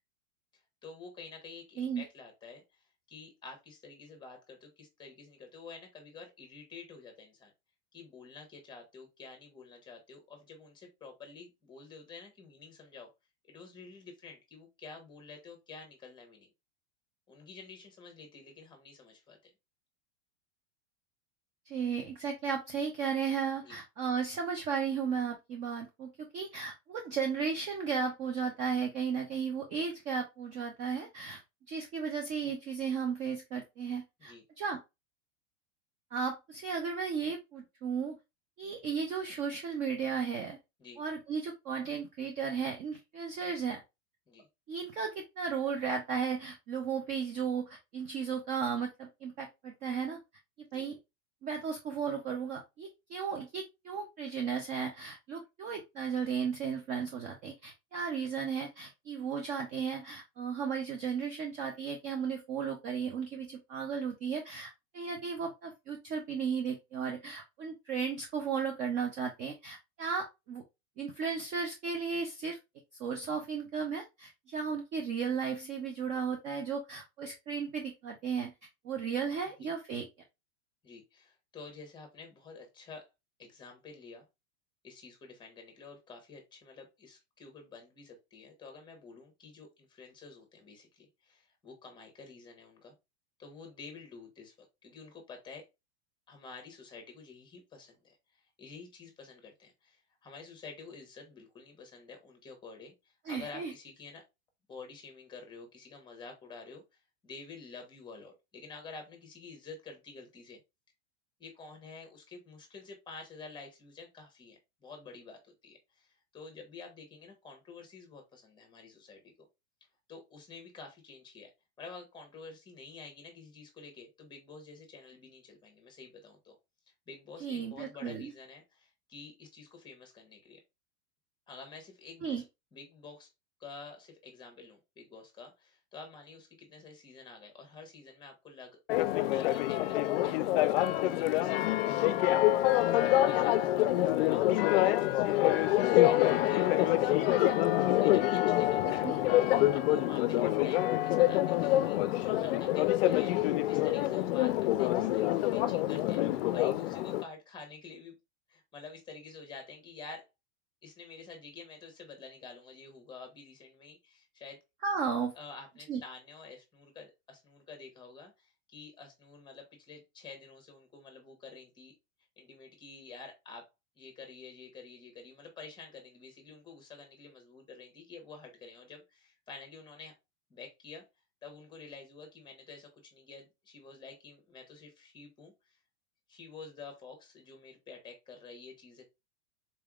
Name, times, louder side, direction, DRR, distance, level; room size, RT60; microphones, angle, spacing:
voice 1, 0.8-7.5 7.9-13.1 13.4-16.5 17.3-19.4 23.6-23.8 34.2-34.4 40.8-41.0 44.3-44.5 50.7-50.8 79.6-79.7 80.8-83.1 83.4-84.2 84.8-92.9 93.4-95.7 96.3-102.9 103.3-104.2 104.7-110.6 111.4-119.5 120.1-121.5 121.8-126.6 127.1-130.6 131.5-132.4 132.7-133.3 133.6-138.8 139.3-142.7 143.0-149.1 149.7-156.2 156.5-158.1 158.5-160.3 160.8-164.6 165.3-171.9 172.4-173.7 174.0-180.1 180.5-181.0 181.4-185.8 186.3-189.1, left 4 dB, 15° left, 4 dB, 1.0 m, -50 dB
voice 2, 21.7-31.4 31.7-34.8 36.1-38.2 38.6-40.6 41.0-43.8 44.7-50.2 50.7-51.0 51.4-70.6 71.0-72.6 73.0-78.5 78.8-80.1 103.3-103.7 127.4-128.3 132.2-132.4 148.8-149.2 164.8-165.3 165.9-166.0, right 6 dB, 20° right, 4 dB, 0.4 m, -35 dB
Church bell, 138.9-157.2, left 15 dB, 60° left, 0.4 m, -26 dB
4.0 x 3.3 x 2.3 m, 0.23 s
supercardioid pair, 155°, 34 cm